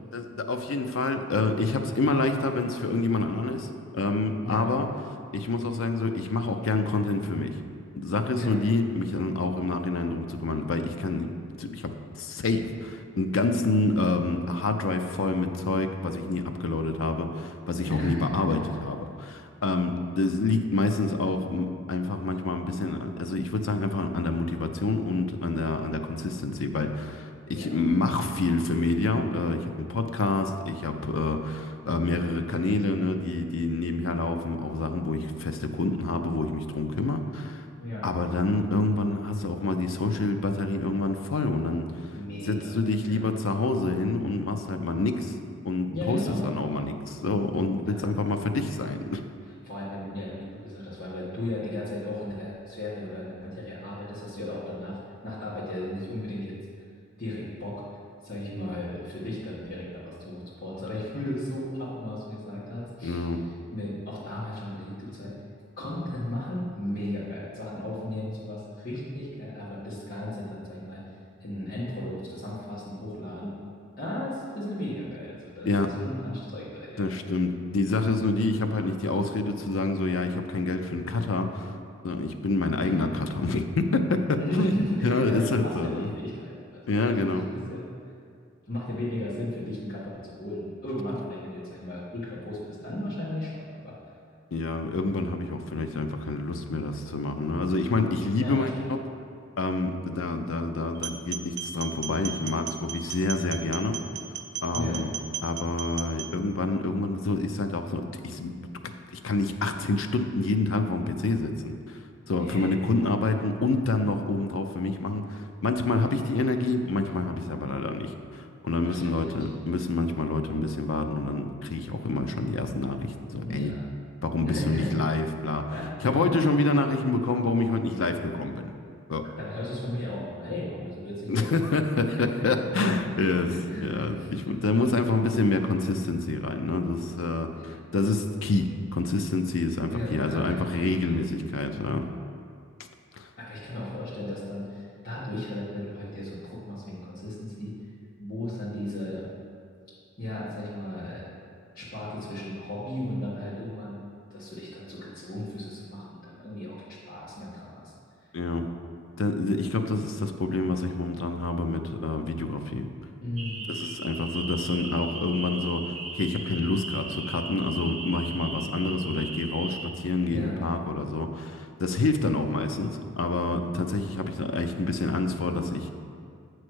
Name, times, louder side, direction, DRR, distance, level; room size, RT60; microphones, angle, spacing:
voice 1, 0.1-4.9 5.3-7.6 7.9-11.3 11.6-37.6 38.0-41.9 42.4-45.4 45.6-49.2 63.0-63.4 75.6-75.9 77.0-81.7 82.0-84.7 85.0-86.1 86.9-87.5 94.5-98.7 99.6-104.0 104.6-105.1 105.4-108.6 109.2-112.0 112.3-123.7 124.2-125.7 126.0-128.7 129.1-129.2 131.3-133.5 133.8-142.0 143.2-143.3 158.3-158.6 159.2-162.9 163.7-175.9, left 3 dB, 85° left, 7 dB, 0.5 m, -27 dB
voice 2, 17.8-18.3 27.5-27.7 37.8-38.1 42.1-42.8 43.1-43.3 45.9-46.5 47.8-48.0 49.6-55.0 55.2-56.5 57.2-57.7 58.2-63.3 63.7-65.3 65.8-71.0 71.4-73.6 74.0-77.1 82.8-83.0 84.3-87.4 87.7-87.9 88.7-90.0 90.3-93.9 98.4-98.7 104.7-105.0 112.3-112.6 118.8-119.5 123.4-123.9 124.4-125.0 125.7-125.8 129.4-131.5 132.1-132.5 133.7-134.4 137.5-137.7 139.9-140.6 143.4-147.7 148.2-149.2 150.2-151.2 151.7-154.0 154.3-157.9 163.2-163.7 170.3-170.7, left 1 dB, 50° left, -10 dB, 1.5 m, -35 dB
sound 1, 100.9-106.3, right 9 dB, 55° right, 0.4 m, -36 dB
sound 2, 163.4-169.9, right 3 dB, 35° right, 0.7 m, -37 dB
8.4 x 3.2 x 6.2 m, 2.3 s
head